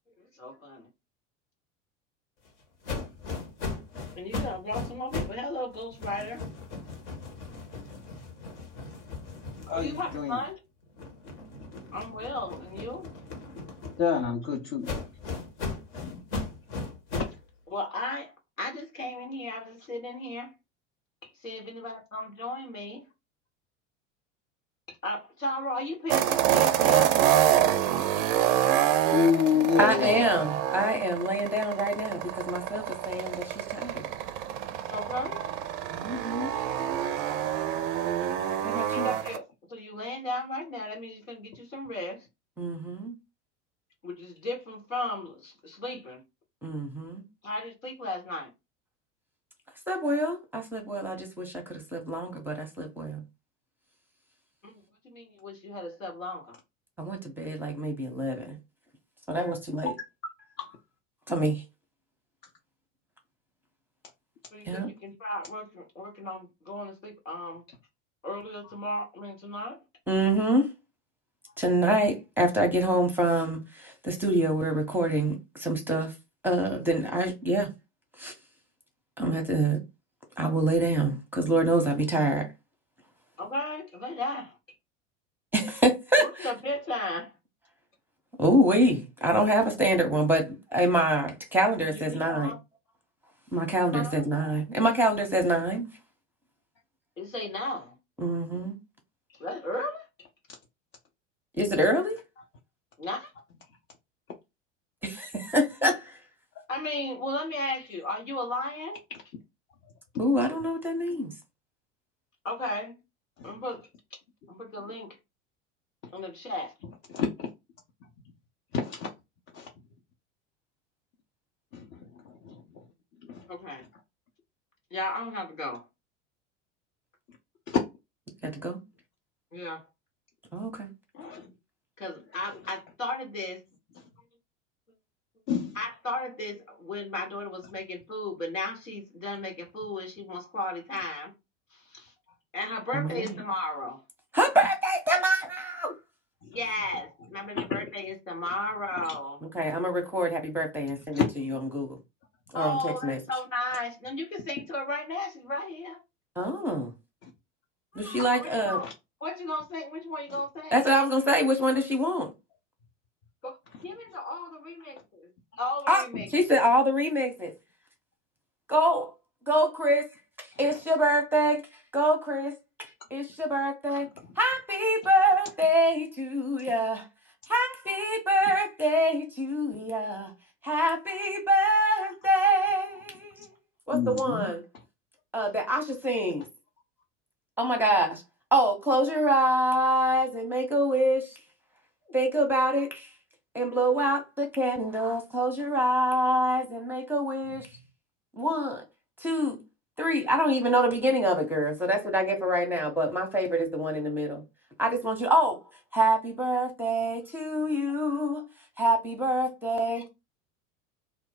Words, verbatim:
So funny. And you done brought some more people. Hello, Ghost Rider. Are you having lunch? I'm well, and you? Yeah, and I'm good too. Well, I I just came in here. I was sitting here, see if anybody's gonna join me. Uh, Tara, are you paying attention? I am. I am laying down right now because myself is saying that she's tired. Okay. Mm-hmm. So you laying down right now. That means you're gonna get you some rest. Mm-hmm. Which is different from sleeping. Mm-hmm. How did you sleep last night? I slept well. I slept well. I just wish I could have slept longer, but I slept well. What do you mean you wish you had slept longer? I went to bed like maybe eleven. So that was too late for me. So you yeah. think you can try working, working on going to sleep um earlier tomorrow, I mean tonight? Mm-hmm. Tonight, after I get home from the studio, we're recording some stuff. Uh, then I, yeah, I'm gonna have to, I will lay down because Lord knows I'll be tired. Okay, lay down. What's your bedtime? Oh, wait, I don't have a standard one, but in my calendar it says nine. My calendar says nine. And my calendar says nine. It say nine? Mm-hmm. That's early? Is it early? No. I mean, well, let me ask you, are you a lion? Ooh, I don't know what that means. Okay. I'll put, I'll put the link in the chat. Okay. Yeah, I'm gonna have to go. You have to go? Yeah. Oh, okay. Because I, I started this I started this when my daughter was making food, but now she's done making food and she wants quality time. And her birthday mm-hmm. is tomorrow. Her birthday is tomorrow! Yes. My baby's birthday is tomorrow. Okay, I'm going to record happy birthday and send it to you on Google. Or on text message. Oh, that's so nice. Then you can sing to her right now. She's right here. Oh. Does she like... uh? What you going to sing? Which one you going to sing? That's what I was going to say. Which one does she want? Give it to all the remixes. All the oh, remixes. She said all the remixes. Go, go, Chris. It's your birthday. Go, Chris. It's your birthday. Happy birthday to ya. Happy birthday to ya. Happy birthday. What's the one uh, that Asha sings? Oh my gosh. Oh, close your eyes and make a wish. Think about it. And blow out the candles. Close your eyes and make a wish. One, two, three. I don't even know the beginning of it, girl. So that's what I get for right now. But my favorite is the one in the middle. I just want you. Oh, happy birthday to you. Happy birthday.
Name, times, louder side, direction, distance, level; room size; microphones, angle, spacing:
voice 1, 0.2-0.9 4.2-6.5 9.7-10.6 11.9-13.1 17.7-20.5 21.2-23.1 24.9-27.2 34.9-35.4 38.7-39.4 39.7-42.3 44.0-46.2 47.4-48.5 54.6-56.6 64.5-67.6 68.2-69.8 83.4-84.6 86.2-87.4 91.9-92.6 93.9-94.2 97.2-98.0 99.3-100.1 103.0-103.3 106.7-109.0 112.4-113.0 113.4-114.2 114.5-115.2 116.1-116.7 123.5-123.9 124.9-125.9 129.5-129.9 132.0-133.6 134.0-134.1 135.7-141.3 141.7-142.1 142.5-144.0 146.4-149.4 152.5-156.0 157.9-158.9 159.2-160.9 163.4-165.3 165.6-166.3 192.1-192.2, left 2 dB, 85° left, 1.1 m, -35 dB
sound 1, 2.8-5.4 5.7-10.5 10.9-14.3 14.8-17.4, left 3 dB, 60° left, 1.0 m, -37 dB
voice 2, 9.7-10.4 14.0-14.9 16.0-16.2 17.2-17.3 29.1-30.2 60.2-60.3 60.6-60.7 113.4-113.5 117.1-117.5 118.7-119.1 119.5-119.7 121.7-122.8 123.2-123.5 127.7-127.8 131.1-131.5 135.5-135.8 147.6-147.8 151.1-151.3 151.5-151.7 157.2-157.3 158.2-158.3 158.8-158.9 166.1-166.2 183.9-184.5, left 7 dB, 35° left, 0.6 m, -28 dB
sound 2, 26.1-39.4, right 11 dB, 45° right, 0.4 m, -26 dB
voice 3, 29.8-34.1 35.9-36.5 38.6-39.1 42.6-43.1 46.6-47.2 49.9-53.2 57.0-58.6 59.3-59.9 61.3-61.6 64.6-64.9 70.1-70.7 71.6-76.1 76.4-77.7 78.2-78.3 79.2-79.8 80.4-82.5 85.5-86.2 88.4-92.5 93.5-95.9 98.2-98.8 101.6-102.2 105.0-106.2 110.2-111.3 128.4-128.8 130.5-130.9 142.9-143.4 144.3-145.9 149.5-151.2 151.5-152.0 152.5-153.2 156.4-156.9 157.9-158.8 160.7-162.3 165.9-166.0 166.3-167.5 168.7-169.1 169.5-170.1 170.4-171.6 171.9-172.5 172.8-174.1 174.4-177.1 177.5-180.3 180.6-183.5 183.9-184.6 185.3-186.5 187.6-188.2 188.5-191.3 192.1-193.1 193.5-197.7 198.4-198.8 199.2-199.6 200.0-204.4 204.8-205.6 205.9-208.5 208.8-210.1, right 1 dB, 5° right, 0.7 m, -26 dB
2.4 x 2.0 x 3.8 m
figure-of-eight pair, 80°, 38 cm